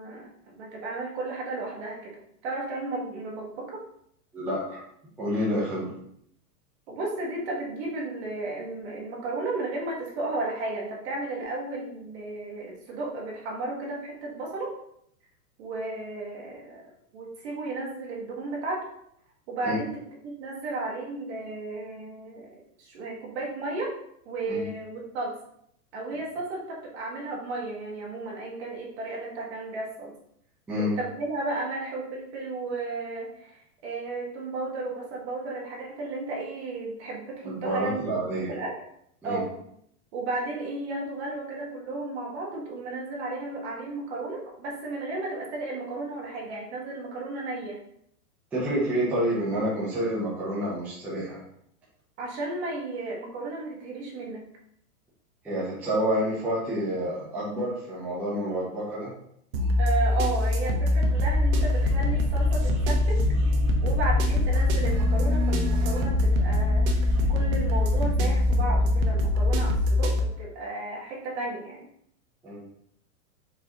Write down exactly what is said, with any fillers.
ما تبقى عامل كل حاجة لوحدها كده. تعرف تعمل مب- مبكبكة؟ لا، قولي لي يا خبرة. بص دي انت بتجيب ال- الم- المكرونة من غير ما تسلقها ولا حاجة. انت بتعمل الأول الصدوق، بتحمره كده في حتة بصلة و... وتسيبه ينزل الدهون بتاعته، وبعدين مم. تبتدي تنزل عليه ال- شو- كوباية مية مم. و- والصلصة. أو هي الصلصة انت بتبقى عاملها بمية يعني، عموما أيا كان ايه الطريقة اللي انت هتعمل بيها الصلصة. مم. وتتبلها بقى ملح وفلفل و آه، توم باودر وبصل باودر، الحاجات اللي انت ايه تحب تحطها يعني البهارات في العادية. الأكل. اه. مم. وبعدين ايه ياخدوا غلوة كده كلهم مع بعض، وتقوم منزل عليها عليه المكرونة، بس من غير ما تبقى سالق المكرونة ولا حاجة يعني، تنزل المكرونة نية. تفرق في ايه طيب ان انا اكون سالق المكرونة او مش سالقها؟ عشان ما ي... المكرونة ما تتهريش منك. هي هتتسوى يعني في وقت اكبر في موضوع المبكبكة ده؟ اه. آه، هي الفكرة كلها ان انت بتخلي الصلصة تتسبك، وبعدين تنزل المكرونة، فالمكرونة بتبقى كل الموضوع سايح في بعضه كده، المكرونة على الصدق بتبقى حتة تانية يعني. مم.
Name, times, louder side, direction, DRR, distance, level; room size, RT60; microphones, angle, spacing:
voice 1, 0.0-3.8 6.9-14.7 15.6-16.8 17.1-18.8 19.5-19.9 20.2-22.5 22.8-23.9 24.2-25.3 25.9-30.1 31.0-38.8 39.2-39.5 40.1-47.8 52.2-54.4 59.8-63.2 63.8-66.9 67.3-71.9, right 2 dB, 45° right, -2 dB, 1.5 m, -34 dB
voice 2, 4.3-4.8 5.2-5.9 19.6-19.8 24.5-24.7 30.7-30.9 37.4-38.5 39.2-39.4 48.5-51.4 55.4-59.1 72.4-72.6, equal, 5° right, -10 dB, 0.7 m, -28 dB
sound 1, 59.5-70.2, left 1 dB, 65° right, 1.0 m, -24 dB
sound 2, 61.2-69.8, left 1 dB, 50° left, 0.9 m, -30 dB
4.9 x 3.8 x 2.9 m, 0.71 s
supercardioid pair, 160°, 45 cm